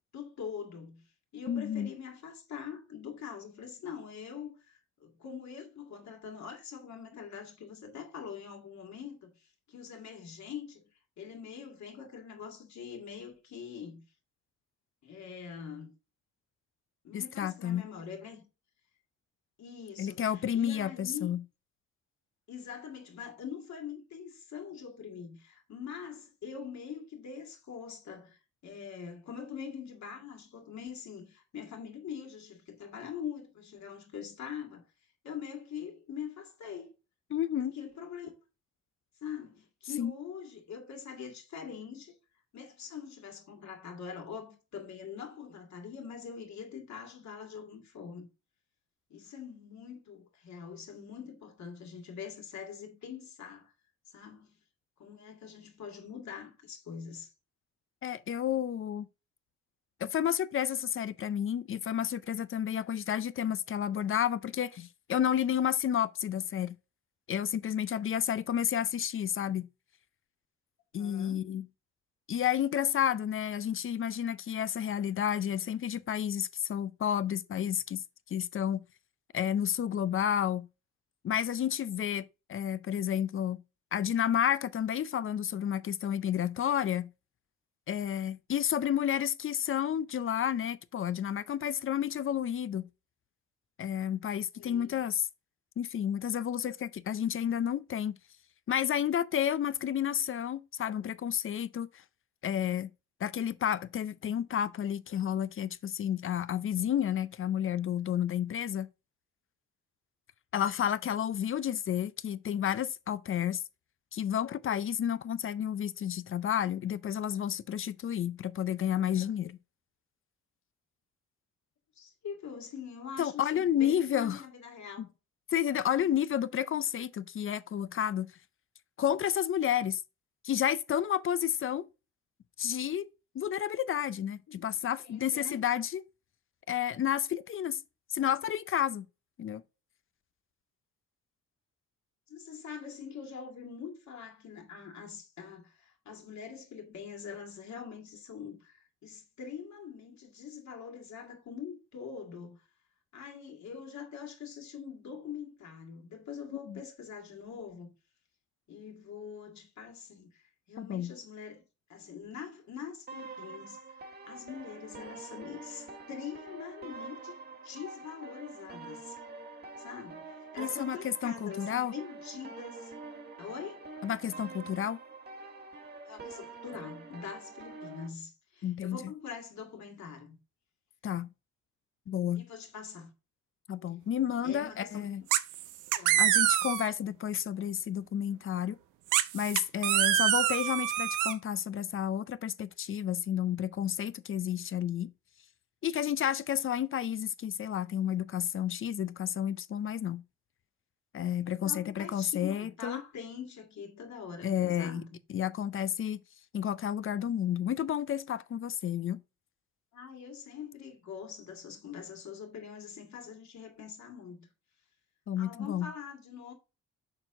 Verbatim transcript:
do todo. E eu preferi Uhum. me afastar do caso. Eu falei assim, não, eu, como eu estou contratando, olha só como é a mentalidade que você até falou em algum momento, que os emergentes, ele meio vem com aquele negócio de meio que, me refresca Distrata, minha né? memória, emer- Ele isso, quer e oprimir a pessoa. aí exatamente, mas não foi a minha intenção de oprimir, mas eu meio que dei as costas. É, como eu também vim de baixo, eu também, assim, minha família humilde, eu tive que trabalhar muito para chegar onde que eu estava, eu meio que me afastei Uhum. daquele problema, sabe? Que Sim. hoje eu pensaria diferente, mesmo se eu não tivesse contratado ela, óbvio, também eu não contrataria, mas eu iria tentar ajudá-la de alguma forma. Isso é muito real, isso é muito importante, a gente ver essas séries e pensar, sabe? Como é que a gente pode mudar as coisas. É, eu. eu- Foi uma surpresa essa série pra mim, e foi uma surpresa também a quantidade de temas que ela abordava, porque eu não li nenhuma sinopse da série. Eu simplesmente abri a série e comecei a assistir, sabe? Hã? E, e é engraçado, né? A gente imagina que essa realidade é sempre de países que são pobres, países que, que estão, é, no sul global. Mas a gente vê, é, por exemplo, a Dinamarca também falando sobre uma questão imigratória, é, e sobre mulheres que são de lá, né? Que, pô, a Dinamarca é um país extremamente evoluído, é um país que tem Sim, muitas, enfim, muitas evoluções que aqui- a gente ainda não tem. Mas ainda tem uma discriminação, sabe? Um preconceito. É, daquele papo, teve- tem um papo ali que rola que é tipo assim, a, a vizinha, né? Que é a mulher do dono da empresa. Ela fala que ela ouviu dizer que tem várias au pairs que vão para o país e não conseguem um visto de trabalho e depois elas vão se prostituir para poder ganhar mais dinheiro. possível, assim, eu Então, acho olha o isso bem nível, recorrente na vida real. você entendeu? Olha o nível do preconceito que é colocado contra essas mulheres que já estão numa posição de vulnerabilidade, né? De passar Isso, né? necessidade, é, nas Filipinas. Senão elas estariam em casa, entendeu? Você sabe, assim, que eu já ouvi muito falar que na- a- as, a- as mulheres filipinas, elas realmente são extremamente desvalorizadas como um todo. Aí eu já até acho que eu assisti um documentário. Depois eu vou pesquisar de novo e vou te passar. Tá bom. Realmente as mulheres, assim, na- nas Filipinas, as mulheres elas são extremamente desvalorizadas, sabe? Elas Isso é são uma questão trocadas, elas são cultural? vendidas. Oi? É uma questão cultural? É uma questão cultural das Filipinas. Eu vou Entendi. procurar esse documentário Tá, boa. e vou te passar. Tá bom. Me É manda, uma é, questão a cultural. gente conversa depois sobre esse documentário, mas é, eu só voltei realmente para te contar sobre essa outra perspectiva, assim, de um preconceito que existe ali, e que a gente acha que é só em países que, sei lá, tem uma educação X, educação Y, mas não. É, preconceito é Não, tá estigma, tá preconceito, latente aqui toda hora. é, Exato. e, e acontece em qualquer lugar do mundo. Muito bom ter esse papo com você, viu? Ah, eu sempre gosto das suas conversas, das suas opiniões, assim, faz a gente repensar muito. Foi Ah, muito vamos bom. falar de novo.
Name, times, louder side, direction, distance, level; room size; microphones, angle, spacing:
voice 1, 0.1-1.0 1.3-9.3 9.7-10.9 11.2-14.0 15.0-15.9 17.0-18.4 19.6-21.3 22.5-34.8 35.2-36.9 37.6-38.3 39.2-42.1 42.5-48.3 49.1-53.7 54.1-54.6 55.0-57.3 70.9-71.5 94.5-95.1 122.0-125.1 134.5-134.6 135.0-135.6 142.3-152.6 153.1-157.9 158.7-160.4 160.7-161.6 161.9-167.3 167.6-169.2 169.8-170.2 170.5-172.9 173.4-173.9 176.1-180.4 182.3-183.1 184.4-185.2 186.0-186.2 201.6-205.1 209.9-214.5 215.4-216.5, left 7 dB, 65° left, 2.1 m, -43 dB
voice 2, 1.5-1.9 17.1-17.8 20.0-21.4 37.3-37.7 40.0-40.1 58.0-59.1 60.0-66.8 67.3-69.7 70.9-71.7 72.3-78.0 78.3-78.8 79.3-80.7 81.2-83.6 83.9-87.1 87.9-92.8 93.8-95.3 95.8-98.2 98.7-101.9 102.4-102.9 103.2-108.9 110.5-113.6 114.1-119.6 123.2-124.4 125.5-128.3 129.0-130.0 130.4-131.9 132.6-133.1 133.3-136.0 136.7-137.8 138.1-139.1 139.4-139.6 156.5-156.8 160.8-161.1 170.6-171.9 174.0-175.0 178.6-179.0 181.0-181.3 182.1-182.4 183.7-185.2 186.2-188.8 189.3-195.1 195.8-200.2 201.1-203.0 204.4-205.0 205.3-206.2 206.5-209.2 215.3-215.9, left 10 dB, 45° left, 0.5 m, -31 dB
sound 1, 163.1-178.1, right 3 dB, 35° right, 1.3 m, -46 dB
sound 2, 185.3-185.7 185.9-186.9 189.1-191.3, right 12 dB, 90° right, 0.6 m, -26 dB
6.7 x 4.4 x 3.7 m
cardioid pair, 90°, 30 cm